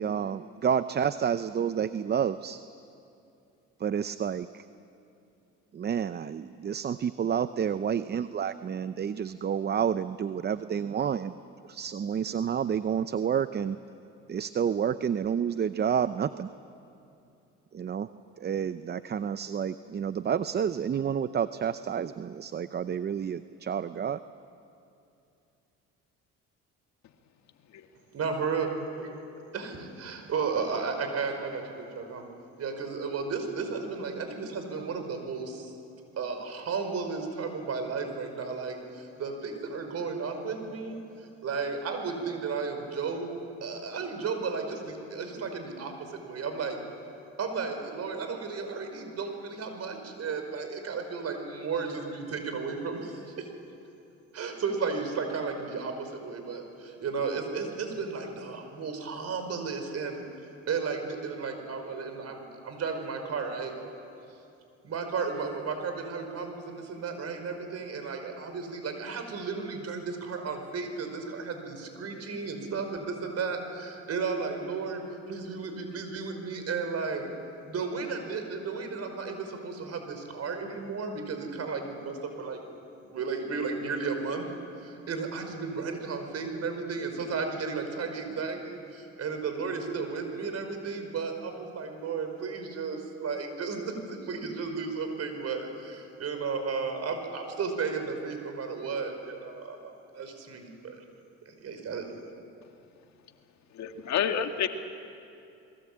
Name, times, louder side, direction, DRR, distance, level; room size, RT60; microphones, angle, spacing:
voice 1, 0.0-2.6 3.8-4.6 5.7-11.4 11.6-13.8 14.3-16.5 17.7-18.1 18.4-24.2, right 8 dB, 35° right, 13 dB, 0.7 m, -29 dB
voice 2, 28.1-28.7 29.0-29.1 29.5-32.3 32.6-35.7 36.2-41.0 41.4-43.4 43.6-46.8 47.4-53.5 54.3-60.2 60.7-63.7 64.8-75.0 75.3-77.3 77.7-82.6 83.0-84.5 84.8-94.0 94.2-101.0 101.5-102.0, right 5 dB, 55° right, 6 dB, 5.4 m, -34 dB
voice 3, 103.7-104.7, left 8 dB, 60° left, 6 dB, 1.9 m, -29 dB
28.5 x 21.5 x 8.8 m, 2.6 s
cardioid pair, 90°, 31 cm